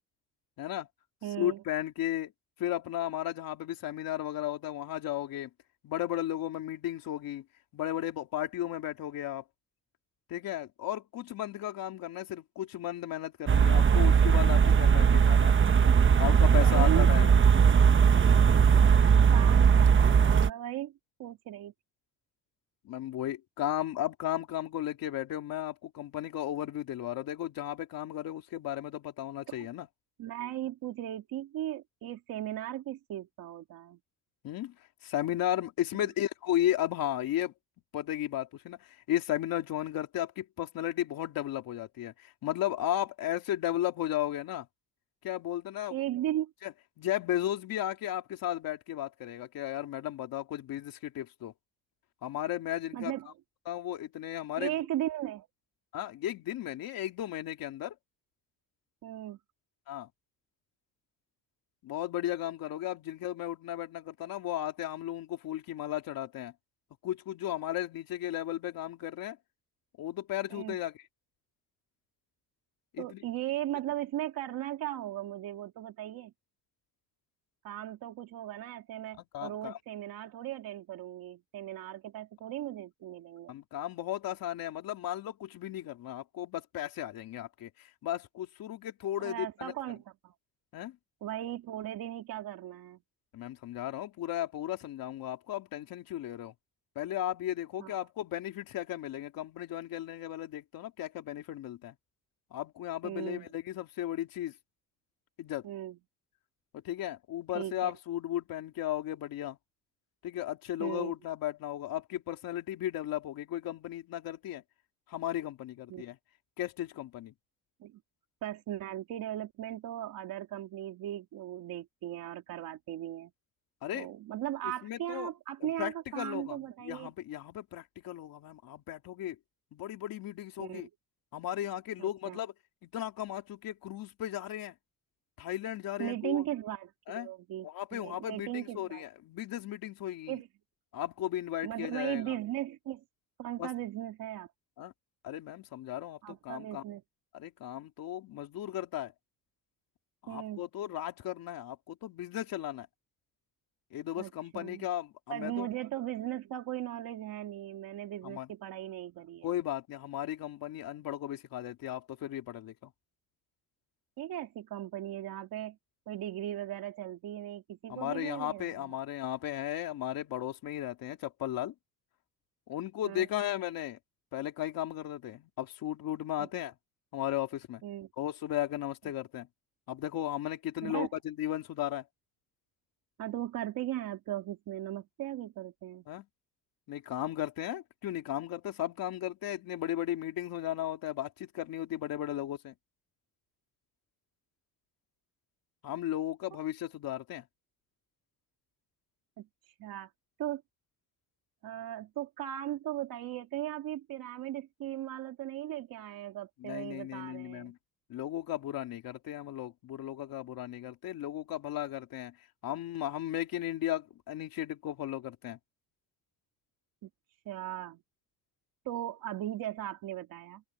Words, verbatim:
है ना। सूट हम्म। पहन के फिर अपना हमारा जहाँ पे भी सेमिनार वगैरह होता है वहां जाओगे, बड़े बड़े लोगों में मीटिंग्स होगी, बड़े बड़े पार्टियों में बैठोगे आप। ठीक है, और कुछ मंथ का काम करना है, सिर्फ कुछ मंथ मेहनत करनी है आपको, उसके बाद आपको घर बैठ के खाना है, आपका पैसा आता वही रहेगा। काम कहाँ है, मैं वही पूछ रही थी। मैम वही काम, अब काम काम को लेके बैठे हो, मैं आपको कंपनी का ओवरव्यू दिलवा रहा हूँ। देखो जहाँ पे काम कर रहे हो उसके बारे में तो पता होना तो चाहिए ना। मैं ये पूछ रही थी कि ये सेमिनार किस चीज का होता है। हम्म सेमिनार इसमें इसको ये, अब हाँ ये पते की बात पूछे ना, ये सेमिनार ज्वाइन करते आपकी पर्सनालिटी बहुत डेवलप हो जाती है। मतलब आप ऐसे डेवलप हो जाओगे ना, क्या बोलते ना, एक दिन। जे- जेफ बेजोस भी आके आपके साथ बैठ के बात करेगा क्या यार मैडम बताओ कुछ बिजनेस की टिप्स दो। हमारे मैं जिनका मतलब काम करता हूँ वो इतने हमारे, एक दिन में। हाँ एक दिन में नहीं, एक दो महीने के अंदर। हम्म। हाँ बहुत बढ़िया काम करोगे आप। जिनके साथ मैं उठना बैठना करता ना वो आते हैं, हम लोग उनको फूल की माला चढ़ाते हैं। और कुछ कुछ जो हमारे नीचे के लेवल पे काम कर रहे हैं वो तो पैर छूते हम्म। हैं जाके। तो इतनी, ये मतलब इसमें करना क्या होगा मुझे, वो तो बताइए। काम तो कुछ होगा ना, ऐसे मैं हाँ, काम रोज काम सेमिनार थोड़ी अटेंड करूंगी, सेमिनार के पैसे थोड़ी मुझे मिलेंगे। हम काम बहुत आसान है। मतलब मान लो कुछ भी नहीं करना आपको, बस पैसे आ जाएंगे आपके। बस कुछ शुरू के तो थोड़े दिन ऐसा मेहनत कौन सा काम। करना है। वही थोड़े दिन ही क्या करना है। मैम समझा रहा हूँ, पूरा पूरा समझाऊंगा आपको, आप टेंशन क्यों ले रहे हो। पहले आप ये देखो कि हाँ। आपको बेनिफिट्स क्या क्या मिलेंगे कंपनी ज्वाइन करने के पहले। देखते हो ना क्या क्या बेनिफिट मिलते हैं आपको। यहाँ पे पहले हम्म। मिलेगी सबसे बड़ी चीज, इज्जत। हम्म। और ठीक है, ऊपर से ठीक है। आप सूट बूट पहन के आओगे बढ़िया। ठीक है, अच्छे लोगों का हम्म। उठना बैठना होगा, आपकी पर्सनैलिटी भी डेवलप होगी। कोई कंपनी इतना करती है, हमारी कंपनी करती है, कैस्टिज कंपनी। पर्सनालिटी डेवलपमेंट तो अदर कंपनीज भी वो देखती हैं और करवाती भी हैं। अरे तो मतलब इसमें आपके तो यहाँ, अपने यहाँ का प्रैक्टिकल काम होगा। तो बताइए। यहाँ पे यहाँ पे प्रैक्टिकल होगा मैम, आप बैठोगे, बड़ी बड़ी मीटिंग्स होगी। हम्म। हमारे यहाँ के लोग अच्छा। मतलब इतना कमा चुके हैं, क्रूज पे जा रहे हैं, थाईलैंड जा रहे हैं, मीटिंग गोवा किस बात की है, होगी। वहां पे वहां पे मीटिंग मीटिंग्स किस हो रही बात हैं, बिजनेस मीटिंग्स होगी। किस आपको भी इनवाइट किया मतलब वही जाएगा। बिजनेस किस, कौन सा बस बिजनेस है आप। हाँ, अरे मैम समझा रहा हूँ, आप तो आपका काम काम बिजनेस। अरे काम तो मजदूर करता है, हम्म। आपको तो राज करना है, आपको तो बिजनेस चलाना है। ये तो बस अच्छा। कंपनी का, पर मैं तो, मुझे तो बिजनेस का कोई नॉलेज है नहीं, मैंने बिजनेस हम की पढ़ाई नहीं करी है। कोई बात नहीं, हमारी कंपनी अनपढ़ को भी सिखा देती है, आप तो फिर भी पढ़े लिखे हो। ये कैसी कंपनी है जहाँ पे कोई डिग्री वगैरह चलती है, नहीं किसी को हमारे डिग्री यहाँ ले पे रहे हैं। हमारे यहाँ पे है, हमारे पड़ोस में ही रहते हैं चप्पल लाल, उनको हाँ। देखा है मैंने। पहले कई काम करते थे, अब सूट बूट में आते हैं हमारे ऑफिस में, हम्म। रोज सुबह आकर नमस्ते करते हैं। अब देखो हमने कितने लोगों बस। का जीवन सुधारा है। हाँ तो वो करते क्या है आपके ऑफिस में, नमस्ते आगे करते हैं। हैं? नहीं काम करते हैं, क्यों नहीं काम करते, सब काम करते हैं। इतनी बड़ी बड़ी मीटिंग्स में जाना होता है, बातचीत करनी होती है बड़े बड़े लोगों से। हम लोगों का भविष्य सुधारते हैं। अच्छा। तो अ, तो काम तो बताइए, कहीं आप ये पिरामिड स्कीम वाला तो नहीं लेके आए हैं, कब से नहीं वही नहीं नहीं बता नहीं रहे नहीं मैम, हैं। लोगों का बुरा नहीं करते हम लोग, बुरे लोगों का बुरा नहीं करते, लोगों का भला करते हैं। हम हम मेक इन इंडिया इनिशिएटिव को फॉलो करते हैं। अच्छा। तो अभी जैसा आपने बताया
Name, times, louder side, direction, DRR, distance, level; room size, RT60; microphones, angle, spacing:
voice 1, 0.6-0.9 1.4-2.3 2.6-5.5 5.8-7.4 7.7-9.4 10.3-15.5 16.2-17.3 22.8-29.9 34.4-34.7 35.0-37.5 37.9-44.7 45.2-45.9 46.6-46.7 47.0-51.5 52.2-53.1 53.7-54.7 55.9-57.9 59.9-60.1 61.8-66.5 67.0-69.4 70.0-70.9 72.9-73.2 79.3-79.8 83.5-89.7 90.7-91.0 93.3-96.5 96.9-101.9 102.5-104.5 105.4-105.6 106.7-109.6 110.2-114.6 115.1-116.2 116.6-117.3 123.8-124.1 124.8-125.3 125.6-129.4 129.7-130.9 131.3-132.5 132.8-134.7 135.4-136.4 137.1-137.3 137.6-140.4 140.9-142.4 143.6-143.7 144.8-144.9 145.2-146.8 147.3-149.1 150.2-152.9 153.9-155.7 158.2-158.5 159.4-162.9 167.9-171.7 172.7-174.0 174.3-176.7 177.1-177.8 178.2-179.5 179.9-182.0 186.1-186.2 186.9-192.7 195.8-197.4 206.6-207.8 208.1-212.3 212.6-215.6, left 12 dB, 70° left, 3.2 m, -35 dB
voice 2, 1.2-1.6 16.5-17.1 19.3-20.9 21.2-21.7 29.6-29.7 30.2-34.0 36.0-36.1 45.9-46.5 52.9-53.3 54.6-55.5 59.0-59.4 70.5-70.8 73.0-76.3 77.6-83.5 89.2-90.3 91.2-93.0 97.8-98.0 103.0-103.5 105.6-106.0 107.5-107.9 110.8-111.1 115.9-116.1 117.8-117.9 118.4-123.3 123.9-127.1 130.6-130.9 132.0-132.4 136.0-139.1 140.3-140.5 141.6-143.0 143.4-144.5 146.2-147.0 150.3-150.6 154.2-154.9 155.3-159.5 164.2-165.8 166.1-168.9 173.0-173.3 176.4-176.5 177.8-178.1 180.8-181.1 183.2-186.1 199.4-199.5 199.8-200.1 200.4-200.6 201.6-207.7 217.0-217.1 217.4-218.0 218.8-220.6, right 13 dB, 70° right, 3.0 m, -37 dB
sound 1, 13.5-20.5, right 7 dB, 35° right, 1.4 m, -20 dB
open air
cardioid pair, 145°, 36 cm